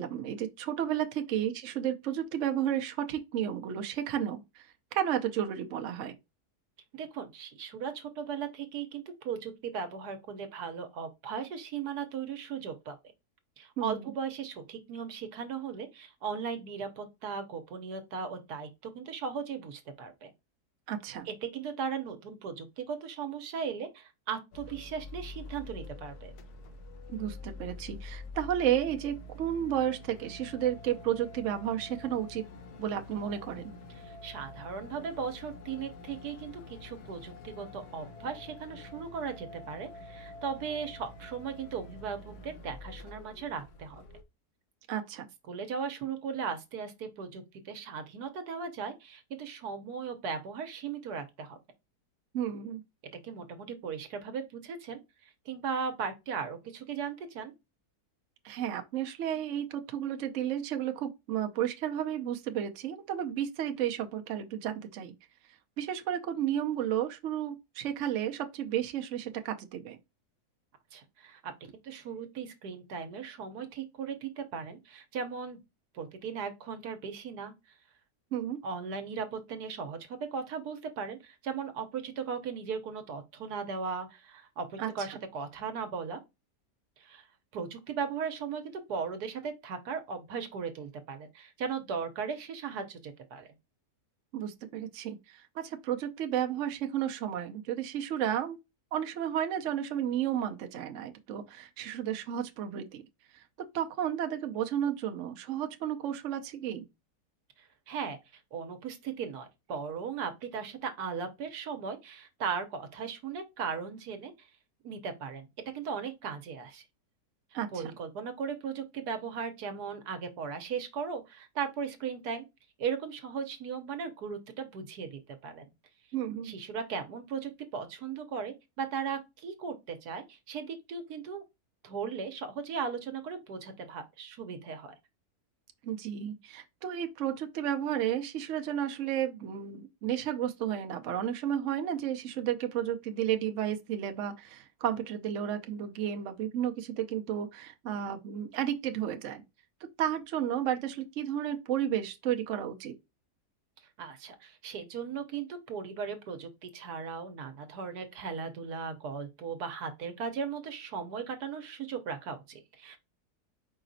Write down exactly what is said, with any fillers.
উম, এই যে ছোটবেলা থেকেই শিশুদের প্রযুক্তি ব্যবহারের সঠিক নিয়মগুলো শেখানো কেন এত জরুরি বলা হয়? দেখুন, শিশুরা ছোটবেলা থেকেই কিন্তু প্রযুক্তি ব্যবহার করলে ভালো অভ্যাস ও সীমানা তৈরির সুযোগ পাবে। হুম। অল্প বয়সে সঠিক নিয়ম শেখানো হলে অনলাইন নিরাপত্তা, গোপনীয়তা ও দায়িত্ব কিন্তু সহজেই বুঝতে পারবে। আচ্ছা। এতে কিন্তু তারা নতুন প্রযুক্তিগত সমস্যা এলে আত্মবিশ্বাস নিয়ে সিদ্ধান্ত নিতে পারবে। বুঝতে পেরেছি। তাহলে এই যে কোন বয়স থেকে শিশুদেরকে প্রযুক্তি ব্যবহার শেখানো উচিত বলে আপনি মনে করেন? সাধারণভাবে বছর তিনেক থেকেই কিন্তু কিছু প্রযুক্তিগত অভ্যাস শেখানো শুরু করা যেতে পারে, তবে সবসময় কিন্তু অভিভাবকদের দেখাশোনার মাঝে রাখতে হবে। আচ্ছা। স্কুলে যাওয়া শুরু করলে আস্তে আস্তে প্রযুক্তিতে স্বাধীনতা দেওয়া যায়, কিন্তু সময় ও ব্যবহার সীমিত রাখতে হবে। হুম। এটা কি মোটামুটি পরিষ্কারভাবে বুঝেছেন, কিংবা বাড়তি আরো কিছু কি জানতে চান? হ্যাঁ, আপনি আসলে এই তথ্যগুলো যে দিলেন সেগুলো খুব আ পরিষ্কারভাবেই বুঝতে পেরেছি। তবে বিস্তারিত এই সম্পর্কে আরেকটু জানতে চাই। বিশেষ করে কোন নিয়মগুলো শুরু শেখালে সবচেয়ে বেশি আসলে সেটা কাজে দিবে? আচ্ছা, আপনি কিন্তু শুরুতেই স্ক্রিন টাইমের সময় ঠিক করে দিতে পারেন, যেমন প্রতিদিন এক ঘন্টার বেশি না। হুম। অনলাইন নিরাপত্তা নিয়ে সহজভাবে কথা বলতে পারেন, যেমন অপরিচিত কাউকে নিজের কোনো তথ্য না দেওয়া, অপরিচিত কারোর আচ্ছা। সাথে কথা না বলা। প্রযুক্তি ব্যবহারের সময় কিন্তু বড়দের সাথে থাকার অভ্যাস গড়ে তুলতে পারেন, যেন দরকারে সে সাহায্য যেতে পারে। বুঝতে পেরেছি। আচ্ছা, প্রযুক্তি ব্যবহার শেখানোর সময় যদি শিশুরা অনেক সময় হয় না যে অনেক সময় নিয়ম মানতে চায় না। এটা তো শিশুদের সহজ প্রবৃত্তি। তো তখন তাদেরকে বোঝানোর জন্য সহজ কোনো কৌশল আছে কি? হ্যাঁ, অনুপস্থিতি নয়, বরং আপনি তার সাথে আলাপের সময় তার কথা শুনে কারণ জেনে নিতে পারেন। এটা কিন্তু অনেক কাজে আসে। আচ্ছা। পরিকল্পনা করে প্রযুক্তি ব্যবহার, যেমন আগে পড়া শেষ করো, তারপর স্ক্রিন টাইম, এরকম সহজ নিয়ম মানার গুরুত্বটা বুঝিয়ে দিতে পারেন। হুম, হুম। শিশুরা কেমন প্রযুক্তি পছন্দ করে বা তারা কি করতে চায়, সেদিকটিও কিন্তু ধরলে সহজেই আলোচনা করে বোঝাতে ভা- সুবিধে হয়। জি। তো এই প্রযুক্তি ব্যবহারে শিশুরা যেন আসলে উম নেশাগ্রস্ত হয়ে না পারে। অনেক সময় হয় না যে শিশুদেরকে প্রযুক্তি দিলে, ডিভাইস দিলে বা কম্পিউটার দিলে ওরা কিন্তু গেম বা বিভিন্ন কিছুতে কিন্তু আ উম অ্যাডিক্টেড হয়ে যায়। তো তার জন্য বাড়িতে আসলে কি ধরনের পরিবেশ তৈরি করা উচিত? আচ্ছা, সেজন্য কিন্তু পরিবারে প্রযুক্তি ছাড়াও নানা ধরনের খেলাধুলা, গল্প বা হাতের কাজের মতো সময় কাটানোর সুযোগ রাখা উচিত।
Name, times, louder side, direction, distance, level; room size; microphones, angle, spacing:
voice 1, 0.0-4.7 4.9-6.2 13.8-14.0 20.9-21.3 27.1-32.5 32.8-33.7 44.9-45.3 52.3-52.8 58.4-65.1 65.8-70.0 78.3-78.6 84.8-85.2 94.3-98.6 98.9-103.1 103.7-106.8 117.5-117.9 126.1-126.5 135.8-149.4 150.0-152.9, right 10 dB, 65° right, 0.8 m, -32 dB
voice 2, 6.9-12.9 13.6-20.3 21.3-26.3 34.0-44.0 45.5-51.6 53.2-57.5 70.9-75.6 75.9-77.7 78.6-86.2 87.0-87.3 87.5-93.5 107.6-108.2 108.5-114.5 114.8-115.5 115.7-116.8 117.7-122.4 122.8-125.6 126.4-131.4 131.8-134.9 154.0-163.0, right 6 dB, 80° right, 1.4 m, -37 dB
sound 1, 24.5-44.2, left 2 dB, 75° left, 1.3 m, -47 dB
4.9 x 3.8 x 2.6 m
omnidirectional pair, 1.7 m